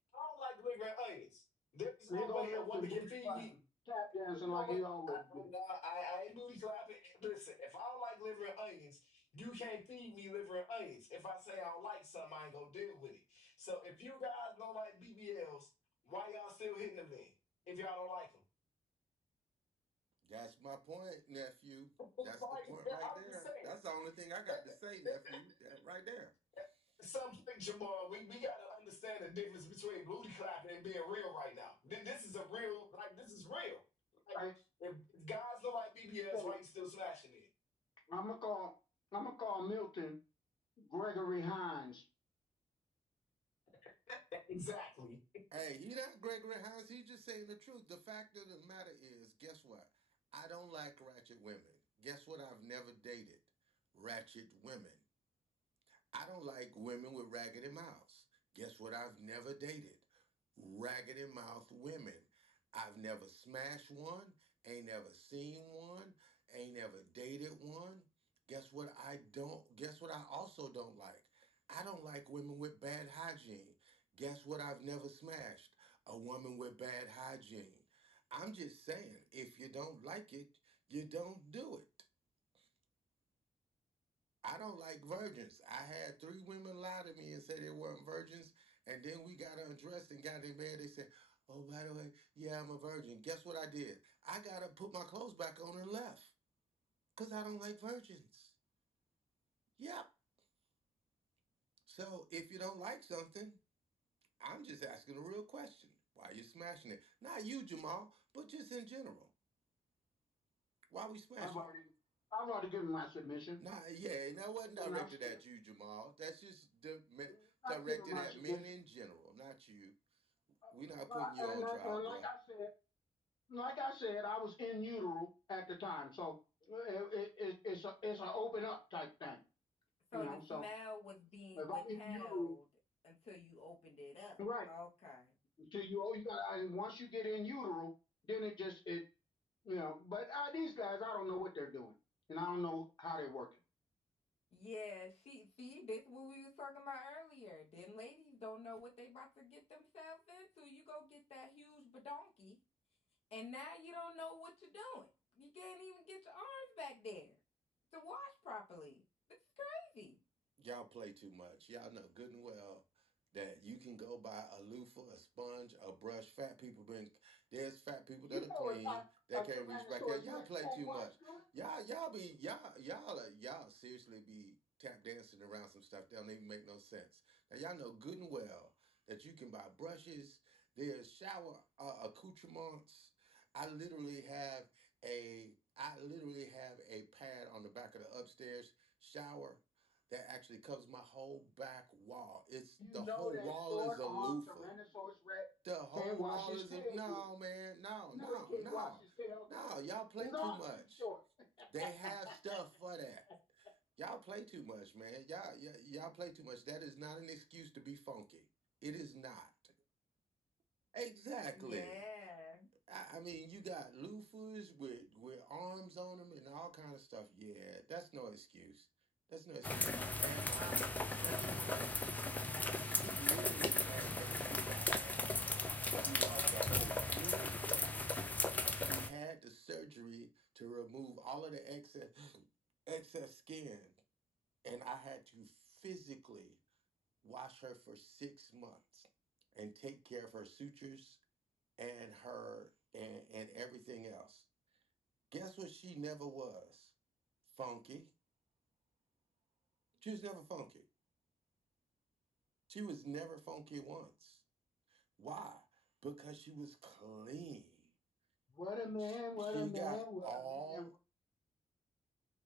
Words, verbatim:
I don't like glitter and onions. There's somebody here want to defeat me. Tap dancing like he always do. I, I ain't booty clapping. Listen, if I don't like liver and onions, you can't feed me liver and onions. If I say I don't like something, I ain't gonna deal with it. So if you guys don't like B B Ls, why y'all still hitting them then? If y'all don't like them. That's my point, nephew. That's right, the point right there. That's the only thing I got to say, nephew. That right there. Something, Jamal, we, we got to understand the difference between booty clapping and being real right now. This is a real, like, this is real. Like, if guys don't like B B Ls, why you still slashing it? I'm going to call, I'm going to call Milton Gregory Hines. Exactly. Hey, he not Gregory Hines. He's just saying the truth. The fact of the matter is, guess what? I don't like ratchet women. Guess what? I've never dated ratchet women. I don't like women with raggedy mouths. Guess what? I've never dated raggedy mouthed women. I've never smashed one, ain't never seen one, ain't never dated one. Guess what? I don't, guess what I also don't like? I don't like women with bad hygiene. Guess what? I've never smashed a woman with bad hygiene. I'm just saying, if you don't like it, you don't do it. I don't like virgins. I had three women lie to me and say they weren't virgins, and then we got undressed and got in bed. They said, oh, by the way, yeah, I'm a virgin. Guess what I did? I got to put my clothes back on and left because I don't like virgins. Yep. So if you don't like something, I'm just asking a real question. Why are you smashing it? Not you, Jamal, but just in general. Why are we smashing it? I've already given my submission. Nah, yeah, that wasn't directed at you, Jamal. That's just di- directed at men in general, not you. We're not putting you on trial. Like I said, like I said, I was in utero at the time, so it, it, it's a it's an open up type thing. So you know, the so smell was being withheld until you opened it up. Right. Okay. Until you, oh, you got, and once you get in utero, then it just it, you know. But uh, these guys, I don't know what they're doing. And I don't know how they're working. Yeah, see, see, this is what we was talking about earlier. Them ladies don't know what they about to get themselves into. You go get that huge badonkey, and now you don't know what you're doing. You can't even get your arms back there to wash properly. It's crazy. Y'all play too much. Y'all know good and well that you can go buy a loofah, a sponge, a brush. Fat people been there's fat people that are clean that can't reach back there. Y'all play too much. Y'all y'all be y'all y'all y'all seriously be tap dancing around some stuff that don't even make no sense. Now y'all know good and well that you can buy brushes. There's shower uh, accoutrements. I literally have a I literally have a pad on the back of the upstairs shower that actually covers my whole back wall. It's you the whole wall is a loofah. The whole wall is a no man, no, no, no, no. no y'all play too much. They have stuff for that. Y'all play too much, man. Y'all, y'all, y'all play too much. That is not an excuse to be funky. It is not. Exactly. Yeah. I, I mean, you got loofahs with with arms on them and all kind of stuff. Yeah, that's no excuse. That's no excuse. He had the surgery to remove all of the excess excess skin, and I had to physically wash her for six months and take care of her sutures and her and, and everything else. Guess what she never was? Funky. She was never funky. She was never funky once. Why? Because she was clean. What a man, what she a man. What all, a man.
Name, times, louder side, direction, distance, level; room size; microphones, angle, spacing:
voice 1, 0.1-1.4 1.7-3.5 4.5-4.8 5.1-15.7 16.1-17.3 17.7-18.3 22.0-23.7 24.5-24.6 25.0-25.4 26.6-26.7 27.0-33.8 34.3-34.4 34.8-37.5 43.8-45.2, left 4 dB, 85° left, 1.4 m, -46 dB
voice 2, 2.1-3.4 3.9-5.4 34.3-34.5 36.3-36.5 38.1-38.7 39.1-40.1 40.8-42.0 111.4-111.8 112.3-113.6 114.8-115.1 117.6-118.6 120.6-120.7 121.1-122.7 123.5-126.3 126.7-129.4 130.1-130.6 131.5-132.5 134.4-134.7 135.6-137.9 138.3-139.0 139.6-141.9 142.3-143.5 168.3-169.0 169.3-171.4 192.8-195.4 196.0-197.2 198.1-198.9 199.2-199.7 200.2-201.2 201.6-201.9 202.3-202.6 258.5-260.3 260.7-260.9, left 3 dB, 40° left, 1.1 m, -43 dB
voice 3, 20.2-21.9 22.2-22.4 22.7-26.3 45.5-49.9 50.3-51.7 52.0-53.4 53.9-55.0 55.9-58.2 58.5-60.2 60.6-68.0 68.5-81.8 82.5-82.7 84.4-96.3 97.2-98.5 99.8-100.1 101.9-103.6 104.4-105.9 106.2-109.3 110.9-111.6 113.6-119.9 120.7-122.2 160.6-162.8 163.3-169.0 169.3-174.5 174.8-189.6 190.1-194.7 195.6-199.0 199.5-201.0 201.7-203.2 203.6-208.5 208.8-209.5 210.9-211.9 212.9-218.9 219.3-222.1 222.8-225.5 225.9-227.9 228.7-232.5 232.9-233.9 234.6-236.6 237.2-239.1 239.5-241.2 241.8-244.4 245.3-246.9 247.6-248.1 250.0-250.8 252.7-254.4 254.9-255.7 256.0-257.9 259.0-261.0, right 5 dB, 55° right, 0.5 m, -49 dB
voice 4, 130.1-132.6 133.0-134.4 134.7-135.3 144.5-152.6 153.3-155.1 155.4-157.3 157.9-159.0 159.3-160.2 211.5-212.7, left 3 dB, 65° left, 0.7 m, -51 dB
sound 1, 219.6-229.1, left 2 dB, 15° left, 0.3 m, -37 dB
3.8 x 2.2 x 3.1 m
wide cardioid pair, 160°, 11 cm